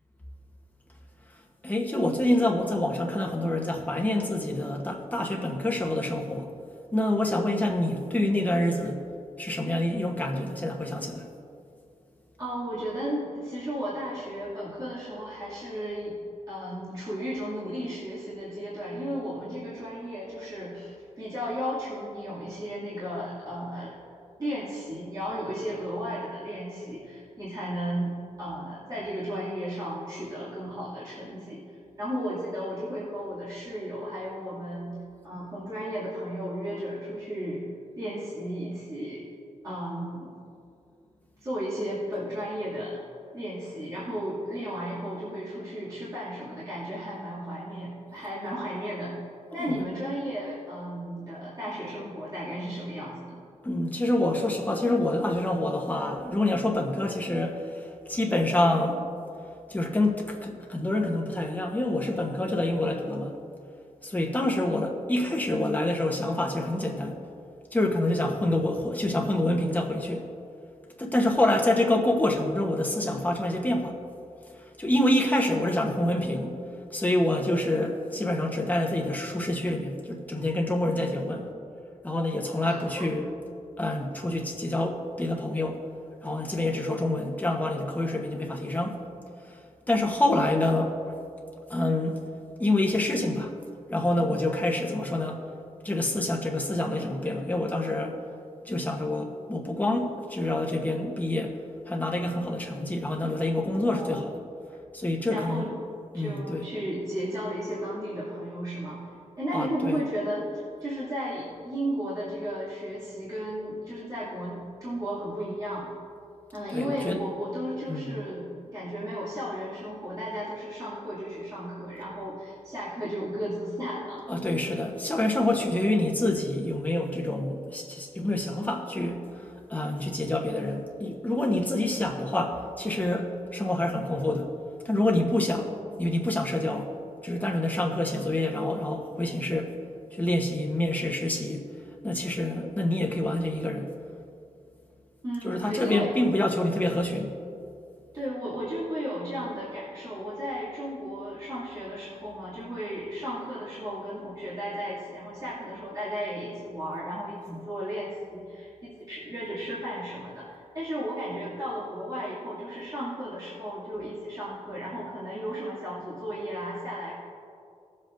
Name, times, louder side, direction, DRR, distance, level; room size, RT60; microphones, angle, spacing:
voice 1, 1.6-6.5 6.9-9.0 9.4-11.3 49.6-49.8 53.6-59.0 59.7-63.3 64.0-67.2 67.7-70.3 71.0-74.0 74.6-76.6 76.9-81.5 82.0-83.3 83.8-85.8 86.2-89.0 89.4-89.6 89.9-91.0 91.7-92.2 92.6-93.5 93.9-95.4 95.8-98.2 98.6-101.6 101.9-104.4 104.9-105.7 106.1-106.7 109.5-110.0 116.7-117.2 117.9-118.2 124.3-134.5 134.8-135.7 136.0-136.9 137.2-139.7 140.1-141.7 142.0-143.9 145.4-147.3 157.5-157.6, left 1 dB, 15° left, 1 dB, 1.1 m, -27 dB
voice 2, 12.4-16.2 16.5-24.0 24.4-28.1 28.4-31.6 32.0-34.9 35.2-37.6 38.0-39.2 39.6-40.3 41.4-43.0 43.3-49.2 49.5-53.4 64.4-64.7 80.9-81.4 82.5-83.1 89.9-90.1 103.9-104.3 105.3-105.8 106.1-115.9 116.5-124.2 135.5-135.8 145.2-146.1 148.1-167.1, equal, 30° right, -11 dB, 2.5 m, -34 dB
19.5 x 7.7 x 2.6 m, 2.5 s
wide cardioid pair, 175°, 13 cm